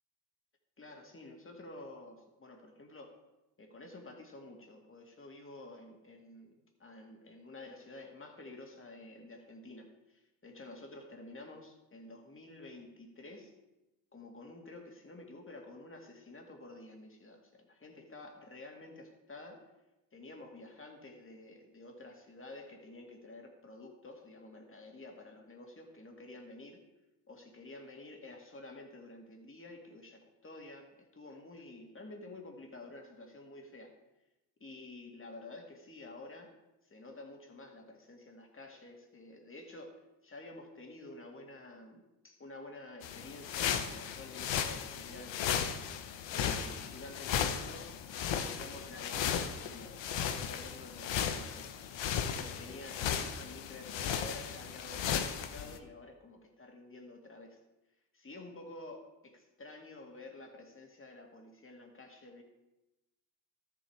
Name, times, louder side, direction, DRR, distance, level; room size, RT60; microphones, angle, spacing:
voice 1, 0.8-3.1 3.6-13.5 14.1-19.6 20.1-26.8 27.3-33.9 34.6-36.5 36.8-45.8 46.3-51.7 52.3-57.6 58.1-62.4, left 2 dB, 30° left, 2 dB, 2.2 m, -50 dB
sound 1, 43.0-55.8, left 8 dB, 85° left, 1.0 m, -36 dB
13.0 x 7.6 x 4.8 m, 0.99 s
cardioid pair, 100°, 43 cm